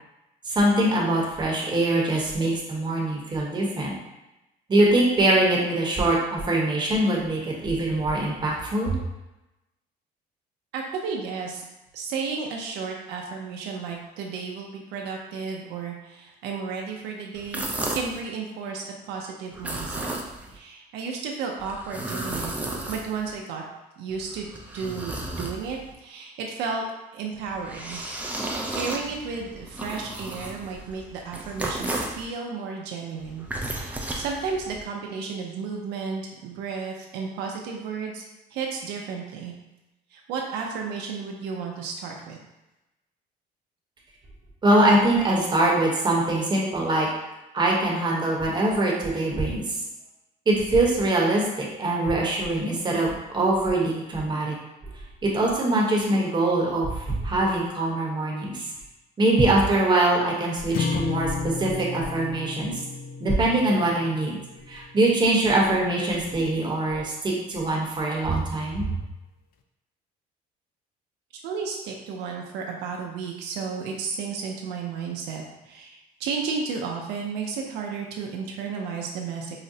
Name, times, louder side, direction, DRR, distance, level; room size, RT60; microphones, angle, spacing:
voice 1, 0.5-3.9 4.7-9.0 44.6-47.1 47.5-49.6 50.5-54.6 55.2-58.7 59.2-62.7 63.2-64.4 64.7-68.8, right 2 dB, 25° right, -3 dB, 0.9 m, -23 dB
voice 2, 10.7-11.6 11.9-20.1 20.5-22.6 22.9-23.6 24.0-26.8 27.1-28.0 28.5-33.5 33.8-38.2 38.5-39.5 40.1-42.4 71.4-75.9 76.2-79.6, right 5 dB, 85° right, 0 dB, 0.5 m, -33 dB
sound 1, 17.4-18.2 19.5-20.6 21.6-23.4 24.1-25.9 27.3-32.2 33.2-34.8, right 1 dB, 10° right, 0.4 m, -34 dB
sound 2, 60.7-65.1, left 4 dB, 60° left, 0.4 m, -32 dB
4.8 x 2.0 x 2.7 m, 0.98 s
cardioid pair, 110°, 17 cm